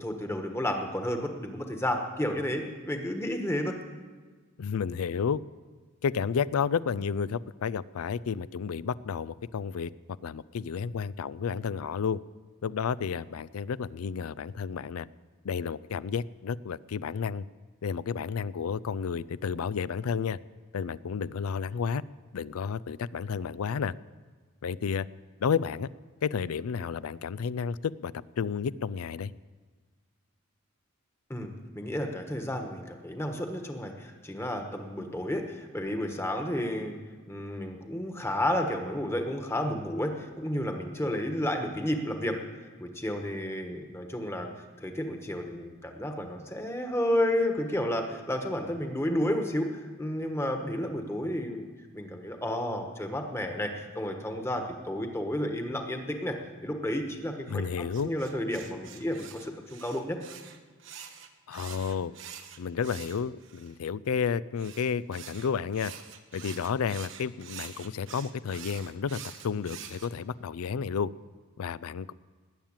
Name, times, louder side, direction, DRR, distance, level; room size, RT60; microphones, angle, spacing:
voice 1, 0.0-3.7 31.3-36.9 37.3-42.4 42.8-44.5 44.8-51.7 51.9-56.4 56.6-60.2, left 1 dB, 10° left, 4 dB, 1.3 m, -31 dB
voice 2, 4.6-5.4 6.0-9.9 10.2-12.2 12.6-15.1 15.4-17.4 17.8-20.4 20.7-22.0 22.3-23.9 24.6-25.1 25.4-25.9 26.2-29.3 57.5-58.1 61.5-62.1 62.6-65.9 66.3-71.1 71.6-72.1, left 6 dB, 85° left, 19 dB, 0.4 m, -31 dB
rc car wheel turn, 57.9-63.7 64.6-70.1, right 8 dB, 60° right, 1.1 m, -46 dB
19.5 x 7.3 x 8.9 m, 1.4 s
head